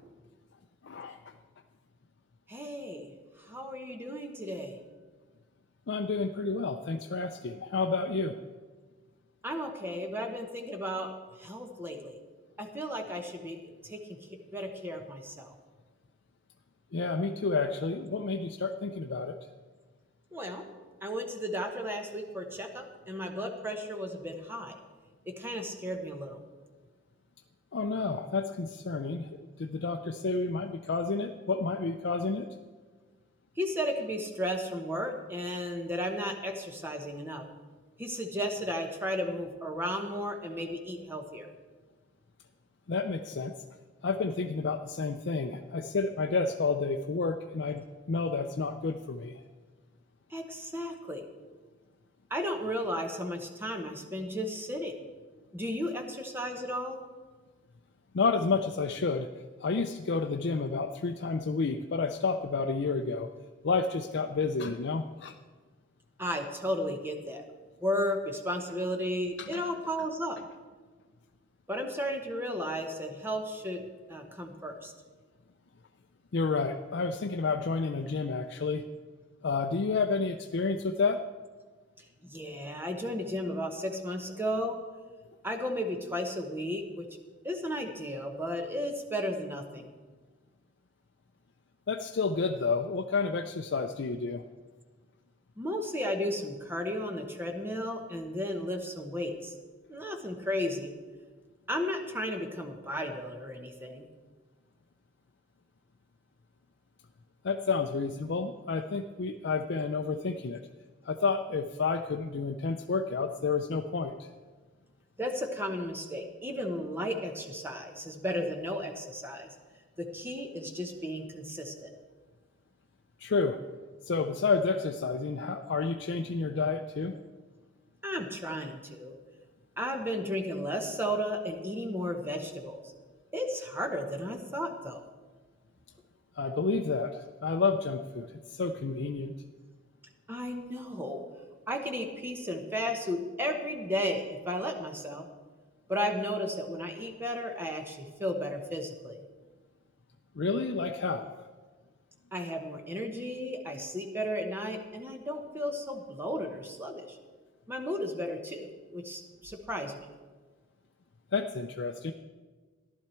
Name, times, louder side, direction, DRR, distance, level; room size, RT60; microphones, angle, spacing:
voice 1, 0.8-1.3 5.9-8.4 16.9-19.4 27.7-29.3 29.6-32.5 42.9-43.5 44.0-49.4 58.1-59.3 59.6-63.3 63.6-65.3 69.4-69.6 76.3-78.9 79.4-81.2 91.9-94.4 107.4-110.6 111.0-114.3 123.2-123.6 124.0-127.2 136.4-139.3 150.4-151.3 161.3-162.1, left 4 dB, 65° left, 5 dB, 0.5 m, -30 dB
voice 2, 2.5-4.8 9.4-12.2 12.6-13.6 13.8-15.5 20.3-20.7 21.0-24.8 25.3-26.4 33.6-37.5 38.0-41.5 50.3-51.3 52.3-54.9 55.5-57.0 66.2-67.4 67.8-70.4 71.7-74.9 82.0-84.8 85.4-87.1 87.4-89.9 95.6-99.5 99.9-100.9 101.7-104.1 115.2-119.5 120.0-121.9 128.0-129.1 129.8-132.9 133.3-135.0 140.3-141.2 141.7-145.3 145.9-149.2 152.3-157.2 157.7-160.1, equal, 10° right, 4 dB, 1.0 m, -34 dB
14.5 x 11.5 x 4.4 m, 1.4 s
head